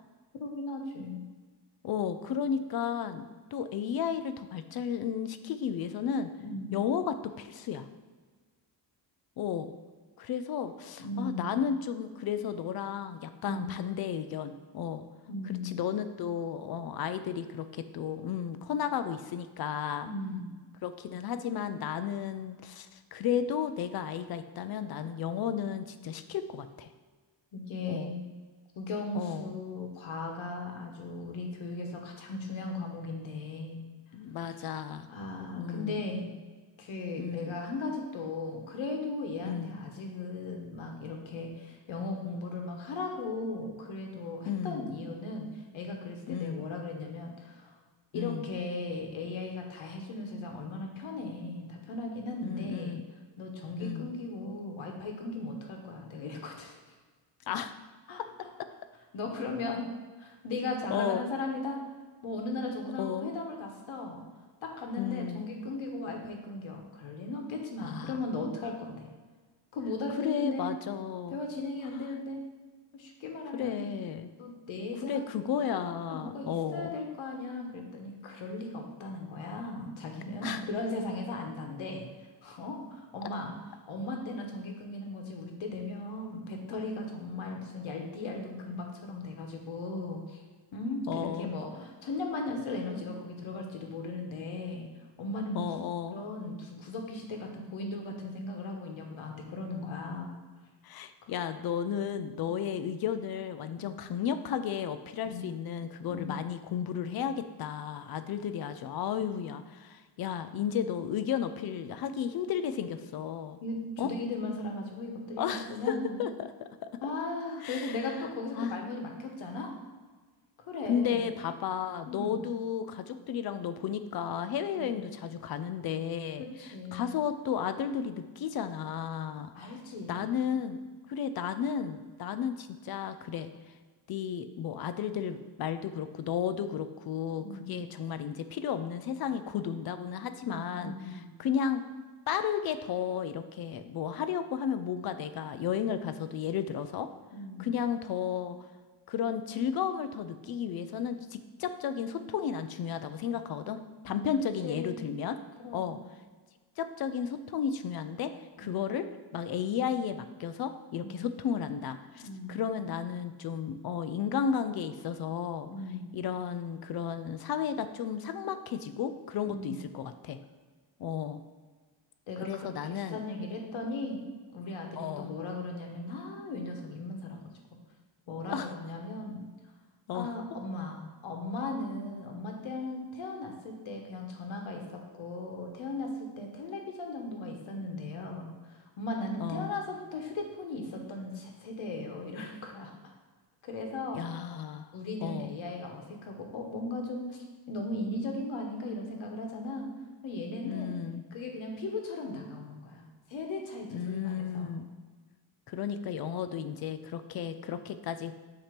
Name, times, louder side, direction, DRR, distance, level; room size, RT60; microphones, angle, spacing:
voice 1, 0.4-1.2 6.4-6.8 11.0-11.6 13.4-13.7 15.3-15.8 20.0-20.5 27.5-28.2 28.7-33.8 35.1-36.3 36.8-47.7 48.1-53.0 53.4-56.8 58.1-58.5 59.1-59.8 60.2-61.8 62.2-64.2 64.6-69.1 69.7-70.7 71.3-72.4 72.9-73.9 74.4-75.3 76.1-82.1 82.4-83.5 83.9-90.4 90.7-94.9 95.2-95.7 96.1-100.4 103.8-104.1 105.2-105.5 106.1-106.4 113.6-116.2 117.0-119.7 120.7-121.2 122.1-122.5 124.7-125.0 126.4-127.2 129.5-130.3 137.4-137.8 140.4-141.3 147.3-147.7 154.0-154.3 154.6-155.0 155.6-156.0 158.6-158.8 161.0-161.3 162.2-162.6 165.7-166.1 169.4-169.8 172.3-174.2 174.5-177.4 178.3-179.5 180.1-192.9 193.6-194.2 194.9-199.9 200.2-201.0 201.3-203.0 203.3-204.8, left 2 dB, 85° left, 2 dB, 1.2 m, -37 dB
voice 2, 1.8-3.2 3.5-6.3 6.7-7.9 9.4-9.7 10.2-15.1 15.5-20.1 20.8-26.9 27.9-28.1 29.1-29.5 34.1-35.1 35.5-36.1 37.2-37.6 39.4-39.7 44.5-44.8 46.3-46.7 48.1-48.5 52.4-53.0 53.8-54.1 57.5-57.7 60.9-61.2 63.0-63.3 65.0-65.5 67.8-68.2 70.2-71.4 73.5-74.3 75.0-77.0 80.4-80.6 91.1-91.5 95.5-96.2 100.8-113.6 114.0-114.1 115.4-115.9 116.2-117.1 117.6-118.0 118.5-118.8 120.9-126.4 126.9-129.5 130.1-130.8 131.1-133.5 134.1-141.8 142.3-147.1 147.6-148.6 149.1-155.4 155.7-156.0 156.8-158.3 158.6-159.1 159.3-165.7 166.1-170.4 171.0-171.4 172.4-173.2 175.0-175.3 178.5-178.7 180.1-180.3 189.4-189.7 194.1-194.9 195.2-195.5 200.6-201.2 203.9-204.9 205.7-208.3, left 8 dB, 55° left, 10 dB, 0.5 m, -33 dB
7.2 x 2.9 x 5.1 m, 1.4 s
wide cardioid pair, 170°, 46 cm